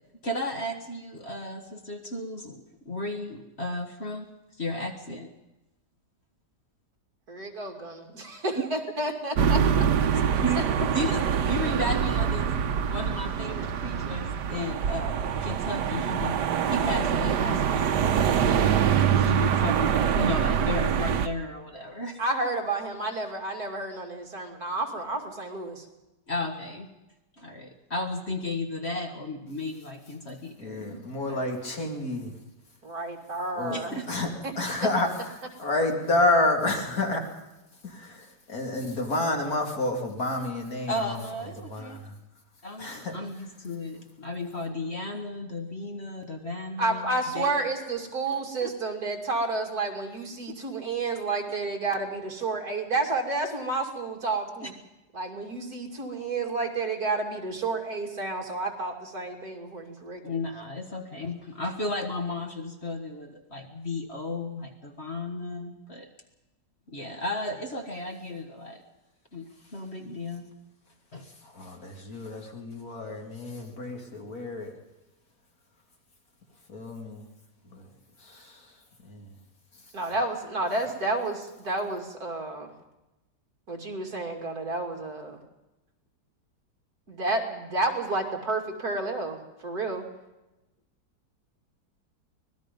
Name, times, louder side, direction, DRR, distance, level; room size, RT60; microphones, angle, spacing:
voice 1, 0.2-4.3 4.6-5.3 10.4-10.7 10.9-16.4 16.7-18.3 18.9-22.2 26.3-26.9 27.4-31.0 31.3-31.5 33.7-34.0 40.9-42.0 42.6-47.5 48.6-48.7 54.6-54.7 60.2-66.1 66.9-68.8 69.3-70.5 71.1-71.3, left 1 dB, 40° left, 4 dB, 1.8 m, -34 dB
voice 2, 7.3-10.3 10.5-10.6 22.2-25.9 32.8-34.0 34.4-34.5 46.8-54.7 55.1-60.4 79.9-82.7 83.7-85.4 87.1-90.0, right 2 dB, 60° right, 3 dB, 3.1 m, -30 dB
sound 1, 9.4-21.3, right 8 dB, 75° right, 1.5 m, -25 dB
voice 3, 30.6-32.3 33.5-33.8 34.1-37.2 37.8-41.2 41.6-42.1 42.8-43.2 71.4-74.7 76.7-77.3 77.7-77.9 78.2-78.7 79.0-79.3 80.1-80.2, left 2 dB, 55° left, 2 dB, 3.1 m, -29 dB
25.0 x 19.0 x 5.4 m, 0.98 s
omnidirectional pair, 1.9 m